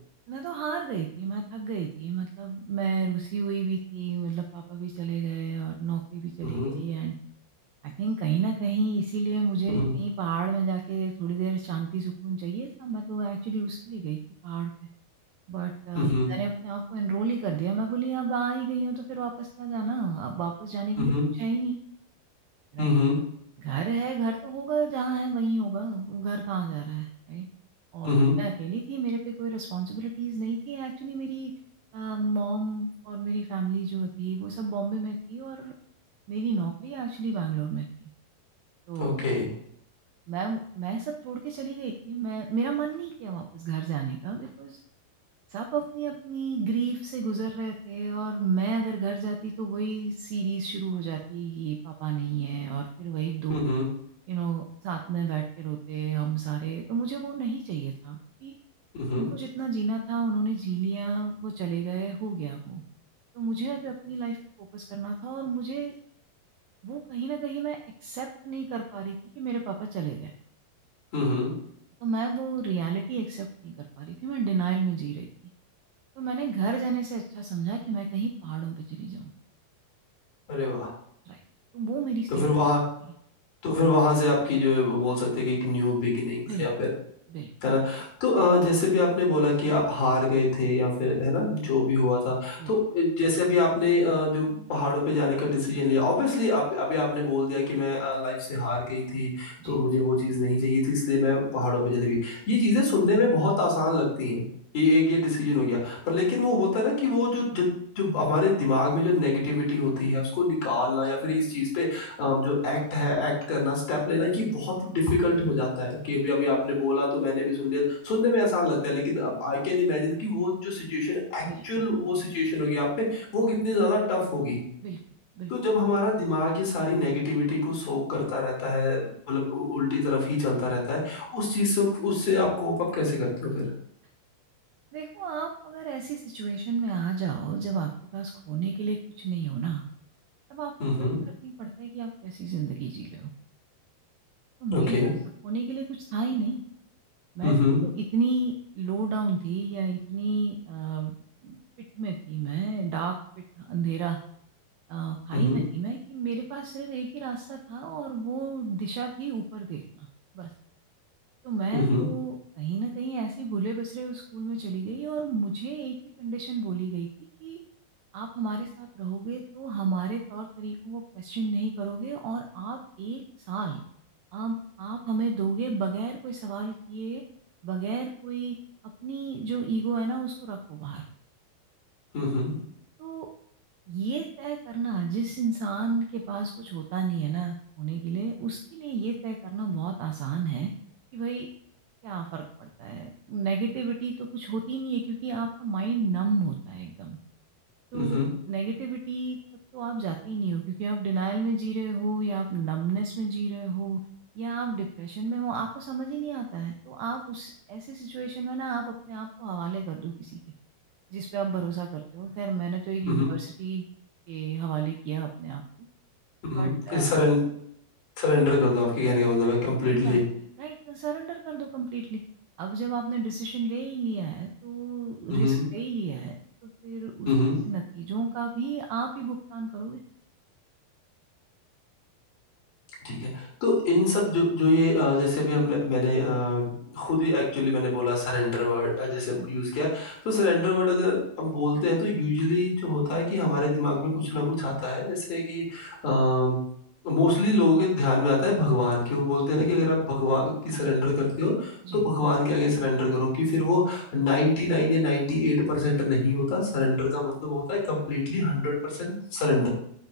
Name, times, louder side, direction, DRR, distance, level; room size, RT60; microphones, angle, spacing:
voice 1, 0.3-7.2 7.8-14.2 14.4-14.7 15.5-21.8 22.7-22.9 23.6-27.5 27.9-31.5 31.9-35.7 36.3-37.9 38.9-39.3 40.3-44.8 45.5-53.6 54.3-58.6 59.1-62.8 63.4-66.0 66.8-70.3 72.0-75.3 76.2-79.3 81.3-81.4 81.7-82.4 86.5-86.7 87.3-87.5 92.6-92.7 99.6-99.8 121.4-121.8 124.8-125.0 125.4-125.5 134.9-139.8 140.5-140.7 141.0-141.1 141.4-143.3 144.6-145.0 145.4-146.6 147.4-147.5 147.8-151.2 151.4-153.2 153.6-154.2 154.9-160.1 160.4-160.5 161.4-167.1 167.4-167.6 168.1-173.2 173.5-173.8 174.3-177.2 177.6-178.6 179.0-181.0 183.0-183.3 183.9-190.7 191.1-191.5 192.0-197.2 197.9-198.2 198.5-199.4 199.7-204.0 204.4-210.4 211.1-213.9 214.3-215.6 216.6-217.2 219.1-219.2 219.4-219.5 219.9-220.2 220.6-222.2 222.6-227.3 227.7-230.0 239.4-239.5 249.6-249.7 251.8-252.0, right 5 dB, 80° right, 4 dB, 2.1 m, -31 dB
voice 2, 6.4-6.8 9.7-9.9 16.0-16.3 21.0-21.3 22.8-23.2 28.0-28.3 39.0-39.5 53.5-53.9 58.9-59.3 71.1-71.5 80.5-80.9 82.3-82.8 83.6-86.9 87.6-104.4 104.7-107.7 108.0-124.6 125.5-133.7 140.8-141.2 144.7-145.1 147.4-147.8 155.3-155.6 161.7-162.1 182.1-182.5 197.9-198.3 213.0-213.3 216.5-217.4 218.2-220.2 225.3-225.6 227.3-227.6 233.0-246.6 247.0-259.7, left 2 dB, 60° left, -3 dB, 4.4 m, -25 dB
10.5 x 6.7 x 2.6 m, 0.66 s
omnidirectional pair, 4.9 m